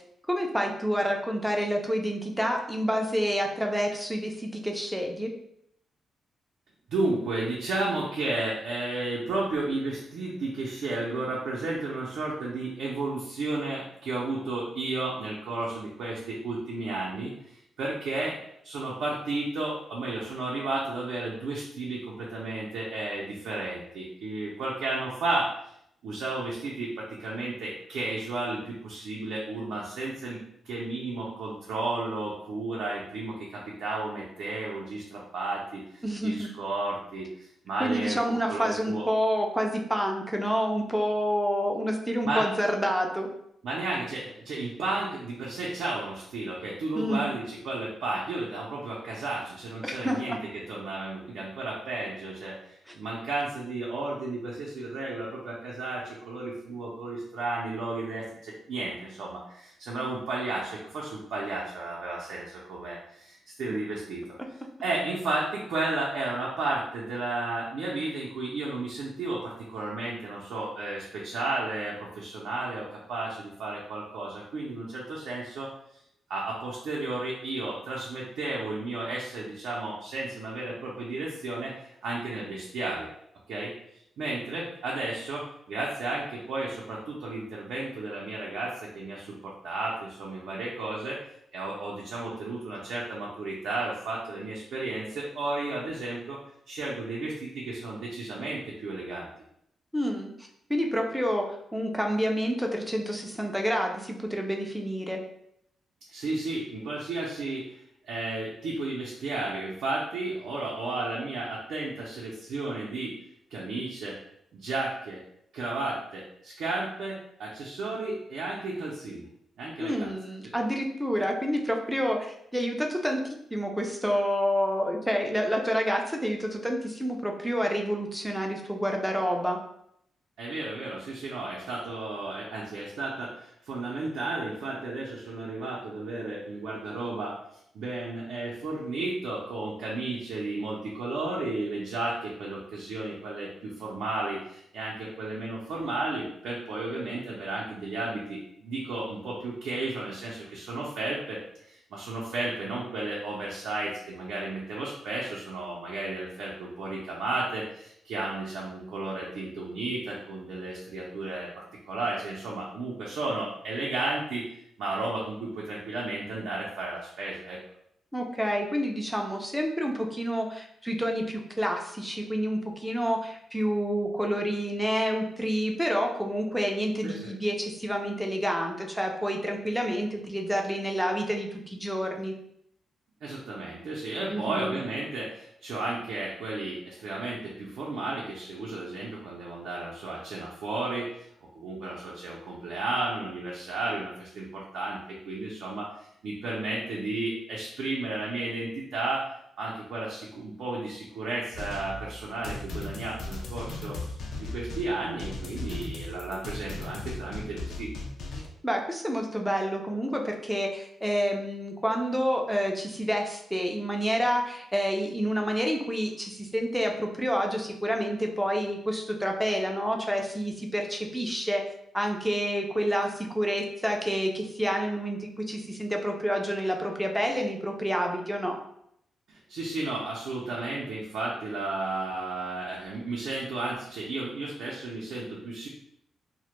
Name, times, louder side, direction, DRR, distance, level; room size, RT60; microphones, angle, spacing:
voice 1, 0.3-5.3 36.0-36.5 37.8-43.3 46.9-47.3 49.8-50.4 52.9-53.0 99.9-100.3 100.7-105.2 119.8-123.2 123.5-129.6 168.1-182.3 184.3-184.8 208.6-221.6 221.9-228.6, equal, ahead, 1 dB, 0.3 m, -28 dB
voice 2, 6.9-18.4 18.6-25.5 26.0-30.4 30.6-39.0 42.2-42.4 43.6-64.2 64.8-75.7 76.3-83.1 83.5-83.7 84.2-91.2 91.5-96.4 96.7-99.3 106.1-113.1 113.5-114.2 114.5-115.2 115.5-119.3 119.6-120.1 130.4-137.4 137.7-151.4 151.7-164.4 164.8-167.6 177.0-177.3 183.2-199.3 199.6-207.9 229.5-235.7, right 2 dB, 80° right, -4 dB, 0.4 m, -33 dB
sound 1, 201.5-208.5, left 2 dB, 75° left, 0.4 m, -37 dB
2.1 x 2.1 x 2.9 m, 0.74 s
wide cardioid pair, 155°, 0 cm